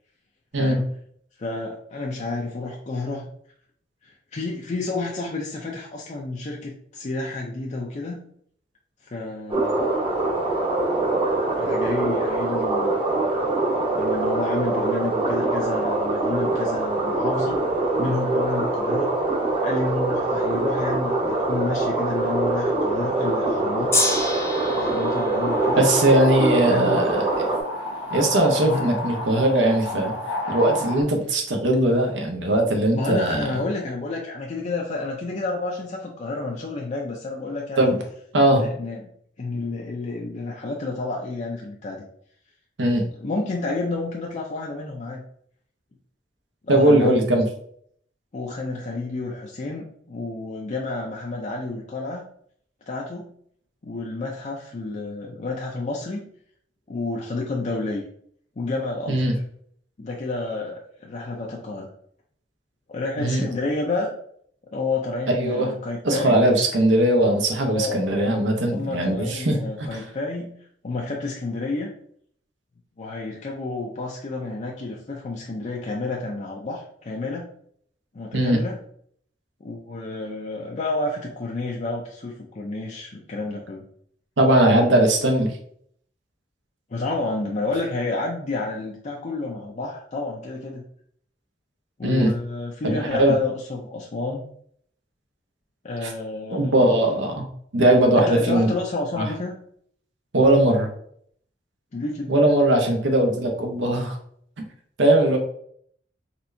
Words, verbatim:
إمم. فأنا مش عارف أروح القاهرة. في في س واحد صاحبي لسه فاتح أصلًا شركة سياحة جديدة وكده، ف فجاي قايل لي إن هو عامل برنامج وكده لكذا مدينة وكذا محافظة، منهم منهم القاهرة. قال لي إن هو راح هيروح يعني يكون ماشية كده إن هو رايح القاهرة الأهرامات، الأهرامات الرئيسية وكده. بس يعني آه، يا اسطى انا شايف انك من القاهرة يعني، فالوقت اللي انت بتستغله ده يعني الوقت اللي ما انت. هو لا، ما انا هقول لك انا بقول لك انا كده كده ف- انا كده كده أربعة وعشرين ساعه في القاهره، ما انا شغلي هناك، بس انا بقول لك يعني طب ان اه. ان ان ال- ال- الرحلات اللي طالعه ايه يعني في البتاع دي مم. ممكن تعجبنا، وممكن نطلع في واحده منهم عادي. طب قول لي قول لي الاهرامات كمل. وخان الخليلي والحسين وجامع محمد علي والقلعه بتاعته، والمتحف ال- المتحف المصري، والحديقه الدوليه، وجامع الازهر. مم. ده كده الرحله بتاعت القاهره. رحله مم. اسكندريه بقى، هو طالعين ايوه ادخل قايتباي. عليا باسكندرية وانصحك باسكندرية اه، عامة هما يعني. طالعين قايتباي ومكتبة اسكندرية، وهيركبوا باص كده من هناك يلففهم اسكندرية كاملة من على البحر، كاملة مم. متكاملة. وبقى وقفة الكورنيش بقى، وتصوير في الكورنيش والكلام ده كله. طبعا هيعدي على ستانلي. وطبعا لما اقول لك هيعدي على البتاع كله من على البحر، طبعا كده كده. مم. وفي طب رحلة بقى حلو. الأقصر وأسوان. آه... اوبا دي اجمد انت واحدة انت رحت فيهم. الأقصر وأسوان قبل صح. كده؟ ولا مرة. ليه كده؟ ولا مرة عشان كده قلت لك اوبا. فاهم اللي هو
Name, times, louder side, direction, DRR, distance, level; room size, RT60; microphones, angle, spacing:
voice 1, 0.6-1.0 1.4-3.3 4.0-8.2 9.0-9.8 11.6-13.0 13.7-17.6 18.0-19.1 19.6-24.0 24.6-25.9 26.6-26.9 28.7-28.9 32.9-37.9 38.5-39.0 39.4-42.0 43.2-45.2 46.6-47.2 48.3-52.2 52.9-53.3 53.8-56.3 56.9-58.0 58.6-59.2 60.0-61.9 62.9-64.1 64.7-66.4 67.7-70.5 70.8-71.9 73.0-77.5 78.1-78.8 79.6-83.9 86.9-90.8 92.0-94.4 95.8-97.0 98.2-99.5 101.9-102.3, left 3 dB, 40° left, -1 dB, 0.5 m, -30 dB
sound 1, 9.5-27.6, right 2 dB, 30° right, 1.0 m, -24 dB
Gong, 23.9-30.3 31.1-31.2, left 2 dB, 15° left, 0.8 m, -31 dB
sound 2, 25.1-31.0, left 1 dB, 85° left, 1.1 m, -32 dB
voice 2, 25.8-27.4 28.1-30.1 30.5-33.4 37.8-38.0 38.3-38.6 42.8-43.0 46.7-47.4 59.1-59.3 63.2-63.4 65.4-65.7 66.0-69.6 78.3-78.6 84.4-85.6 92.0-92.3 92.8-93.3 96.0-96.1 96.5-97.5 97.7-98.7 100.3-100.9 102.3-104.2 105.0-105.4, right 1 dB, 75° right, 2 dB, 0.9 m, -19 dB
4.3 x 3.3 x 2.6 m, 0.64 s
head